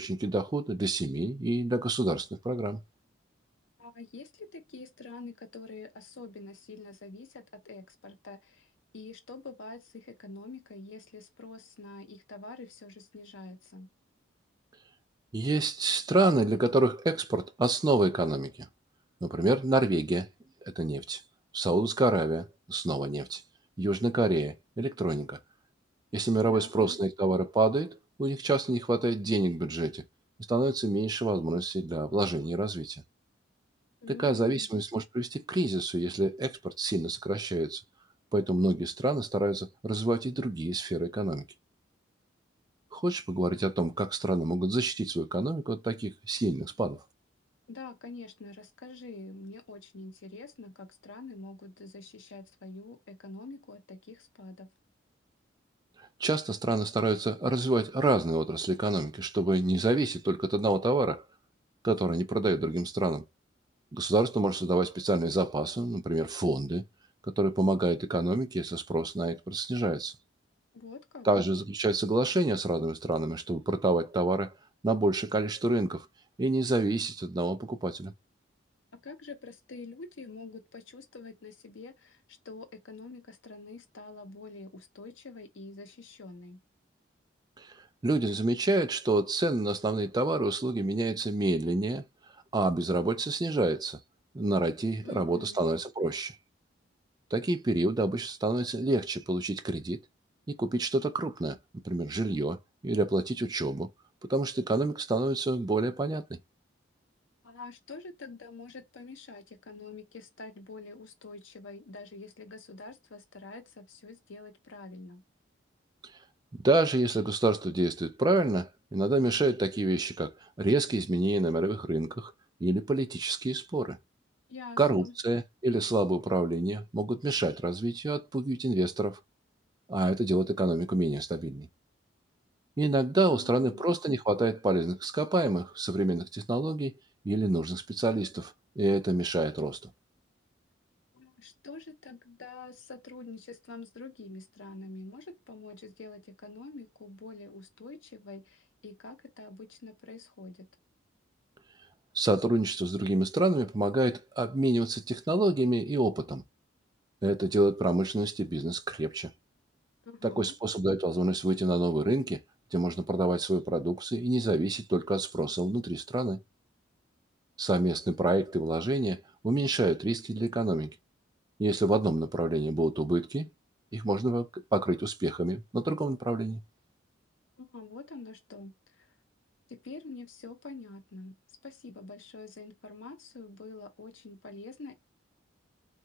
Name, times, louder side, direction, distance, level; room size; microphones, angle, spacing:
voice 1, 0.0-2.8 15.3-18.7 19.2-20.3 20.6-21.2 21.5-23.4 23.8-25.4 26.1-30.0 30.5-33.0 34.1-37.8 38.3-41.4 42.9-47.0 56.0-61.2 61.8-63.2 63.9-66.8 67.3-70.1 71.2-74.5 74.8-76.1 76.4-78.1 87.6-87.7 88.0-92.0 92.5-94.0 94.3-96.4 97.3-100.0 100.5-101.6 101.8-102.6 102.8-103.9 104.3-106.4 116.6-122.3 122.6-124.0 124.8-129.2 129.9-131.7 132.8-136.9 137.2-139.8 152.1-156.4 157.2-159.3 160.2-162.4 162.7-166.4 167.6-170.9 171.6-173.5 173.9-176.6, right 2 dB, 20° right, 0.3 m, -28 dB
voice 2, 3.8-8.7 8.9-13.9 26.4-27.0 34.0-34.7 47.7-54.7 70.7-71.3 78.9-82.2 82.4-86.6 95.0-95.6 107.4-115.2 124.5-125.1 133.3-133.9 141.1-150.7 160.0-160.6 177.6-179.1 179.7-181.3 181.6-185.0, left 3 dB, 80° left, 0.7 m, -46 dB
3.7 x 2.3 x 2.8 m
head